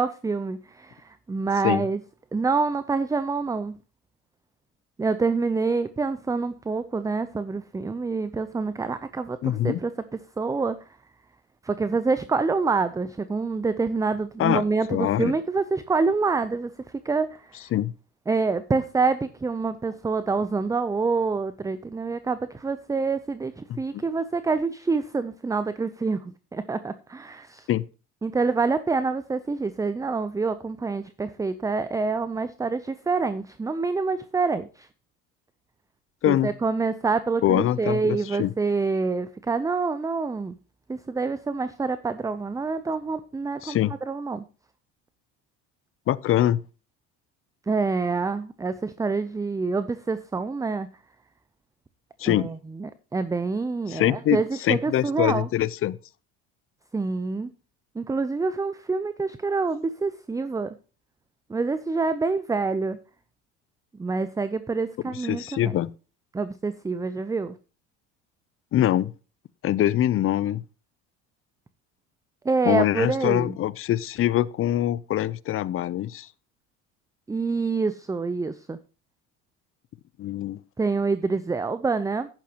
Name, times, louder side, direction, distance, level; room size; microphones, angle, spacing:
voice 1, 0.0-2.0 2.3-3.8 5.0-10.1 10.4-10.8 11.6-16.7 17.0-17.6 18.3-27.7 28.2-34.9 36.3-40.5 40.9-43.8 44.1-44.4 47.7-50.9 52.3-55.5 56.9-57.5 58.0-60.7 61.5-63.0 63.9-65.7 66.3-67.5 72.4-73.5 77.3-78.8 80.8-82.3, right 4 dB, 10° right, 0.5 m, -26 dB
voice 2, 9.4-9.8 14.4-14.6 14.9-15.3 17.7-17.9 23.7-24.0 27.7-27.8 36.2-36.5 37.4-38.5 43.6-43.9 46.1-46.6 52.2-52.5 53.9-56.0 65.2-65.9 68.7-69.1 69.6-70.6 72.6-76.3 80.2-80.6, left 12 dB, 40° left, 0.5 m, -24 dB
10.5 x 10.0 x 2.9 m
supercardioid pair, 95°, 35 cm